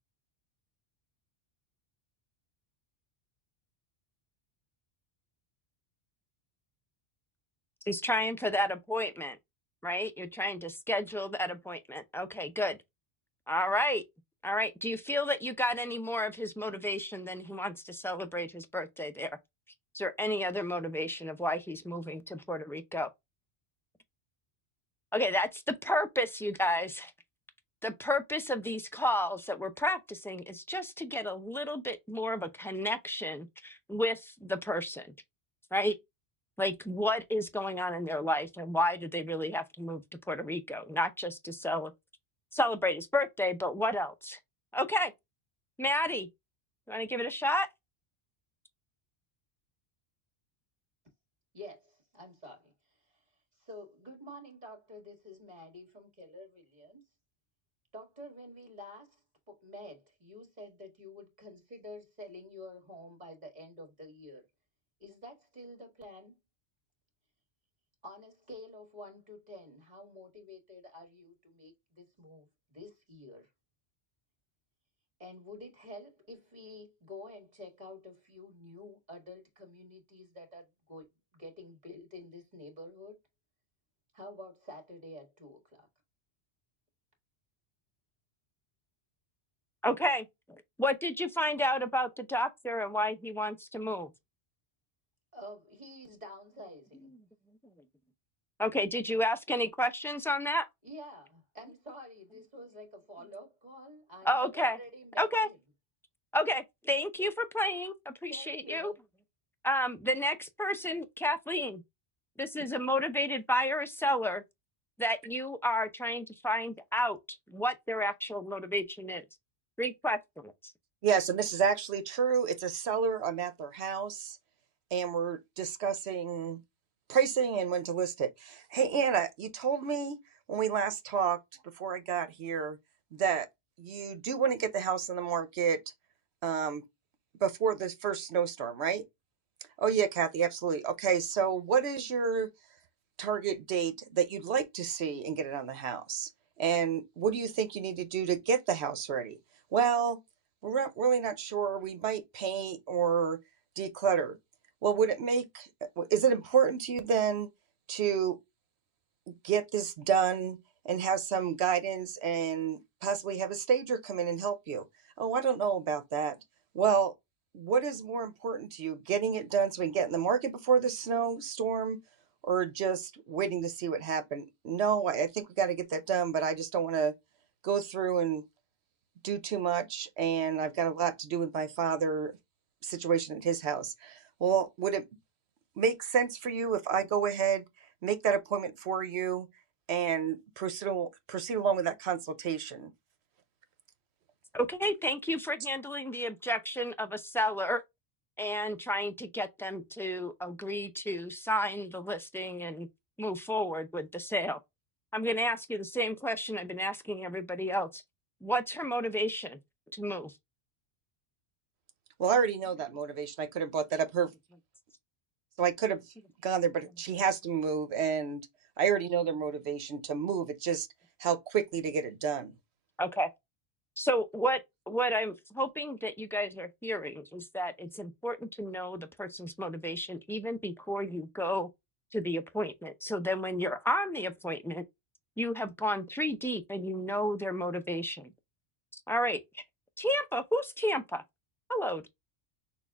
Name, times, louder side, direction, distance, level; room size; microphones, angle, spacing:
voice 1, 7.8-9.4 9.8-12.8 13.5-14.0 14.4-19.3 19.9-22.2 22.5-23.1 25.1-27.1 27.8-35.1 35.7-35.9 36.6-40.0 40.3-41.9 42.5-44.4 44.7-45.1 45.8-46.3 46.9-47.7 89.8-90.3 90.8-94.1 98.6-100.6 104.2-104.8 105.2-105.5 106.3-108.9 109.6-111.8 112.4-114.4 115.0-119.2 119.8-120.5 194.5-197.8 198.4-202.9 203.2-204.6 205.1-208.0 208.4-209.6 209.9-210.3 223.0-223.3 224.0-224.6 224.9-231.7 232.1-234.8 235.4-238.3 238.9-239.6 240.0-241.2 241.7-242.1, equal, 5° left, 0.4 m, -32 dB
voice 2, 51.5-53.2 53.5-57.0 57.9-59.2 59.5-64.5 65.0-66.4 68.0-73.5 75.2-81.1 81.3-83.2 84.1-85.9 95.3-97.1 100.8-105.6 108.3-109.0, left 1 dB, 40° right, 1.8 m, -49 dB
voice 3, 121.0-124.4 124.9-126.6 127.1-130.2 130.5-131.4 131.8-132.8 133.1-133.5 133.8-135.8 136.4-136.8 137.4-139.0 139.8-142.5 143.2-146.3 146.6-149.4 149.7-150.2 150.6-153.4 153.8-154.4 154.8-157.5 157.9-158.4 159.3-160.6 160.8-164.8 165.2-166.4 166.7-167.1 167.5-172.0 172.4-177.1 177.6-178.4 179.2-182.3 182.8-185.0 185.8-187.6 188.0-189.5 189.9-192.9 212.2-214.3 215.6-216.0 216.4-218.5 218.8-220.9 221.2-222.5, right 7 dB, 80° right, 1.0 m, -29 dB
6.3 x 2.4 x 3.5 m
omnidirectional pair, 1.1 m